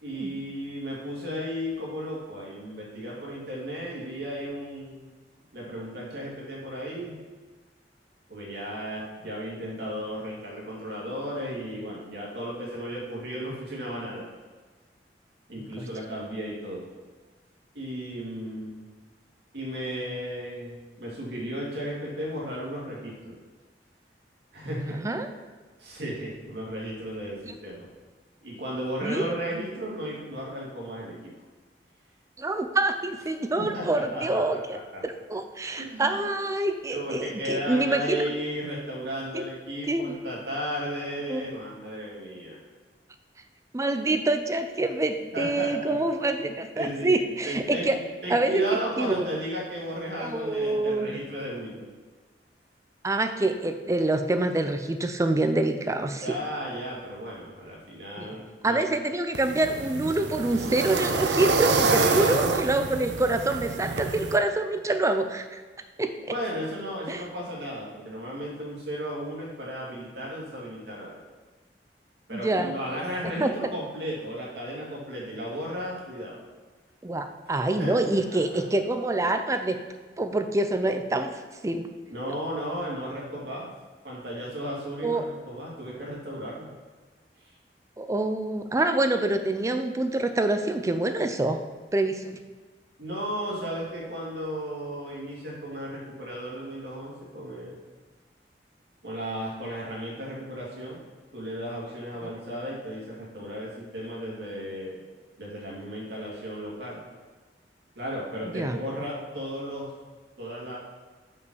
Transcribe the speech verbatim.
Y me puse ahí como loco, a investigar por internet y vi ahí un... Le pregunté a ChatGPT por ahí, porque ya, ya había intentado reencargar controladores y bueno, ya todo lo que se me había ocurrido no funcionaba nada. Incluso la cambié y todo. Y, y me, me sugirió el ChatGPT borrar unos registros. ¿Ah? Sí, unos registros del sistema. Y cuando borré los registros, no, no arrancó más el equipo. No, ay, señor, por Dios, qué atroz. Ay, qué, qué, me imagino. Ahí restaurando el equipo esta tarde, madre mía. Maldito ChatGPT, ¿cómo fue así? Es que a veces. Cuando te diga que borres algo del registro de Windows. Ah, que eh, los temas del registro son bien delicados, sí. Ah, ya, pero bueno, al final. A veces he tenido que cambiar un uno por un cero en el registro, porque el uno, si lo hago con el corazón, me salta así el corazón mientras lo hago. Bueno, eso no, eso no pasa nada, porque normalmente un cero a uno es para habilitar o deshabilitar. Pero ya. Cuando agarras el registro completo, la cadena completa y la borras, cuidado. Guau. Ay, no, y es que, es que como la armas de porque eso no es tan fácil. No, no, el no rescopar. Pantallazos azules oh. no rescopar, tuve que restaurarlo. Oh. Ah, bueno, pero tenía un punto de restauración, qué bueno eso, previsor. No, sabes que cuando inicias con el recuperador de Windows once, con, el, con, la, con las herramientas de recuperación, tú le das opciones avanzadas y te dice restaurar el sistema desde, desde la misma instalación local. Claro, pero te yeah. borra todos los, todas las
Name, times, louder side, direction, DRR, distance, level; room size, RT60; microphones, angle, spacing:
voice 1, 0.0-5.0 5.5-7.2 8.3-14.3 15.5-16.9 17.7-18.8 19.5-23.3 24.5-25.0 25.8-27.9 28.4-31.1 33.6-34.4 34.9-35.0 35.7-36.2 36.9-42.6 45.3-46.1 46.7-47.1 47.5-51.9 56.2-58.8 61.8-62.5 66.2-71.2 72.3-76.4 77.8-78.2 82.1-83.7 84.0-86.7 93.0-97.7 99.0-101.0 101.3-105.0 105.4-107.0 108.0-109.9 110.4-110.8, equal, 65° right, -4 dB, 2.2 m, -34 dB
voice 2, 24.8-25.3 29.0-29.3 32.4-34.8 35.0-38.3 39.3-39.4 39.9-40.2 41.3-41.5 43.7-48.0 48.3-48.6 49.0-49.2 50.2-51.1 53.0-56.2 58.2-58.3 58.6-65.6 66.0-66.2 67.1-67.2 72.3-72.7 73.4-73.5 77.0-79.8 80.2-81.3 81.6-81.9 85.0-85.2 88.0-91.6 91.9-92.4 102.2-102.3 108.5-108.8, right 2 dB, 20° right, 7 dB, 0.4 m, -26 dB
sound 1, 59.3-64.4, right 4 dB, 90° right, 0.6 m, -27 dB
5.5 x 5.4 x 6.2 m, 1.3 s
head